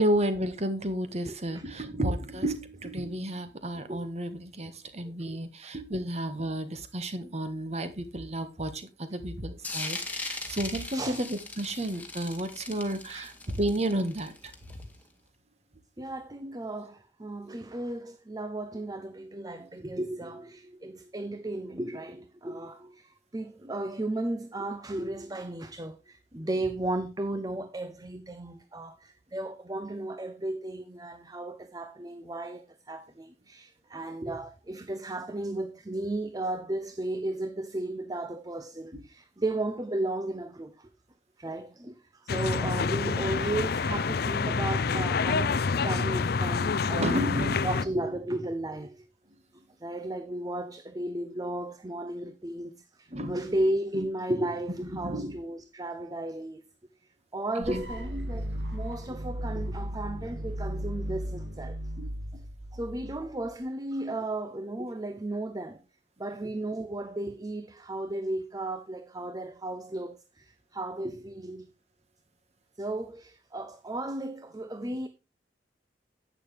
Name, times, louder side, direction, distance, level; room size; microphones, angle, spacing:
voice 1, 0.0-14.3 46.9-47.7 53.1-53.4 55.0-55.3 57.7-57.8 62.0-62.1, right 1 dB, 35° right, 1.6 m, -31 dB
voice 2, 1.2-1.7 3.9-4.1 5.6-5.7 10.9-11.2 13.1-13.3 16.0-40.9 41.4-47.2 47.6-49.1 49.8-56.6 57.3-61.8 62.3-62.4 62.7-65.8 66.2-71.7 72.8-75.1, right 1 dB, 20° right, 0.7 m, -34 dB
sound 1, 9.6-15.0, left 2 dB, 10° left, 2.0 m, -39 dB
sound 2, 42.3-47.9, left 4 dB, 55° left, 0.5 m, -27 dB
sound 3, 57.6-63.5, equal, 80° right, 3.3 m, -36 dB
11.0 x 8.8 x 3.4 m
head